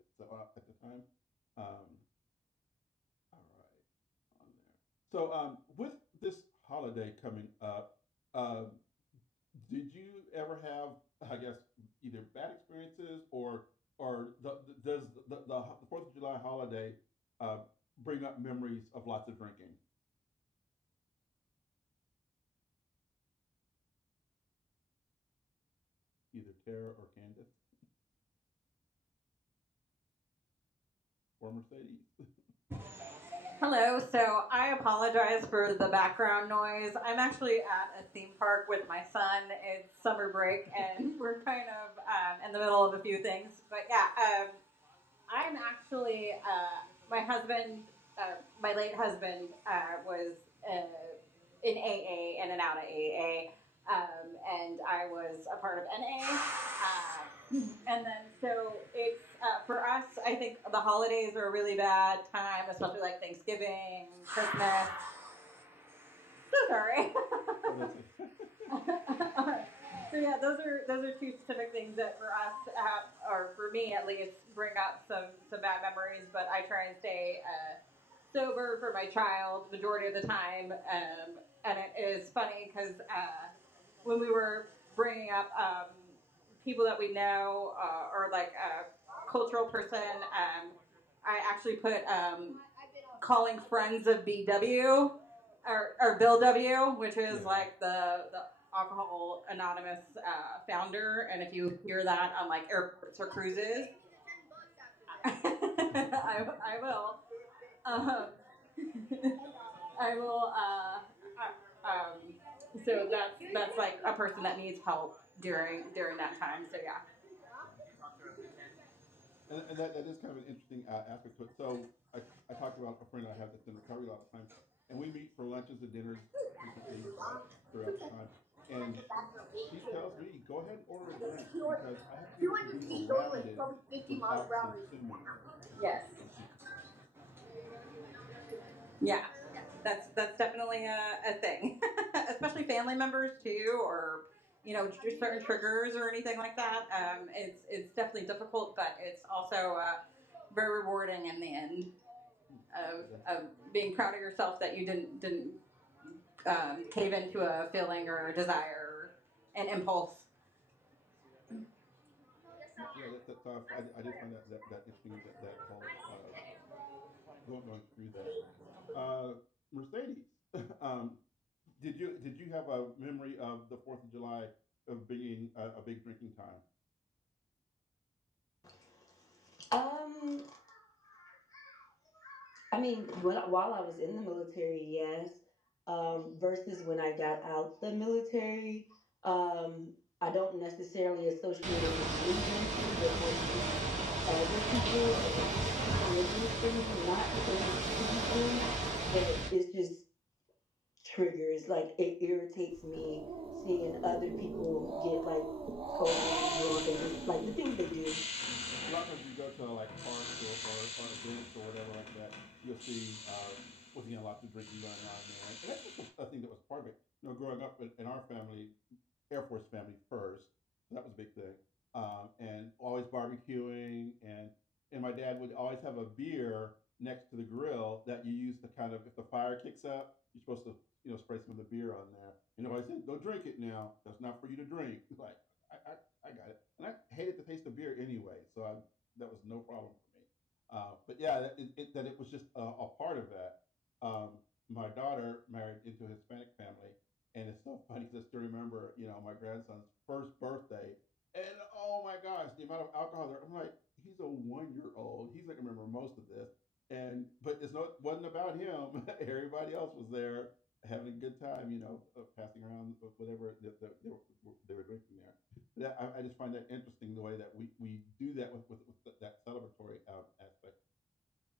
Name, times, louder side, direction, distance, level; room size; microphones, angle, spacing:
voice 1, 1.6-2.0 3.3-3.6 4.4-4.5 5.1-6.0 6.2-7.9 8.3-8.8 9.7-10.9 11.2-13.6 14.0-17.0 17.4-17.7 18.0-19.7 26.3-27.4 31.4-32.3 67.7-68.7 97.3-97.6 106.3-106.4 107.9-108.3 117.6-117.8 119.5-121.9 122.1-124.5 124.9-126.3 126.6-127.4 127.7-128.3 128.7-129.0 129.6-131.5 131.8-133.6 134.1-135.4 135.9-136.0 136.4-136.5 136.7-136.9 152.5-152.6 153.0-153.2 162.8-166.4 167.5-168.3 168.9-169.4 169.7-170.2 170.5-171.2 171.8-174.5 174.9-176.6 208.9-212.3 212.6-213.6 213.9-216.9 217.2-218.7 219.3-220.5 220.9-221.6 221.9-224.5 224.9-226.7 227.0-230.1 230.5-230.7 231.0-235.4 235.7-236.0 236.2-238.8 239.2-240.2 240.7-243.5 244.0-244.4 244.7-246.9 247.3-250.9 251.3-253.7 254.0-256.5 256.9-260.5 260.8-265.3 265.8-268.8 269.2-270.7, left 5 dB, 85° left, 0.4 m, -44 dB
voice 2, 32.7-44.6 45.3-47.9 48.2-50.3 50.6-51.2 51.6-53.4 53.9-67.7 68.7-77.7 78.3-83.5 84.0-86.1 86.7-90.7 91.2-98.5 98.7-108.3 108.8-117.7 118.0-118.9 122.5-122.6 126.3-127.4 128.0-128.1 128.6-130.0 131.1-141.9 142.1-144.2 144.6-150.0 150.3-152.2 152.7-155.6 156.0-156.2 156.4-159.1 159.5-160.0 161.5-161.6 162.4-163.1 163.7-163.8 164.1-164.2 165.3-167.4 168.1-169.0, right 1 dB, 20° right, 1.0 m, -35 dB
voice 3, 179.7-181.9 182.2-185.3 185.9-188.8 189.2-189.9 190.2-193.8 194.3-198.7 199.0-199.9 201.0-203.2 203.6-205.5 206.0-208.2, left 2 dB, 30° left, 1.4 m, -36 dB
Ocean / Boat Water vehicle, 191.6-199.5, right 2 dB, 85° right, 1.1 m, -34 dB
Growling, 202.7-208.1, right 4 dB, 50° right, 0.5 m, -40 dB
sound 1, 206.0-214.0 214.3-216.1, left 3 dB, 55° left, 0.7 m, -43 dB
3.8 x 2.7 x 4.0 m
wide cardioid pair, 105°, 12 cm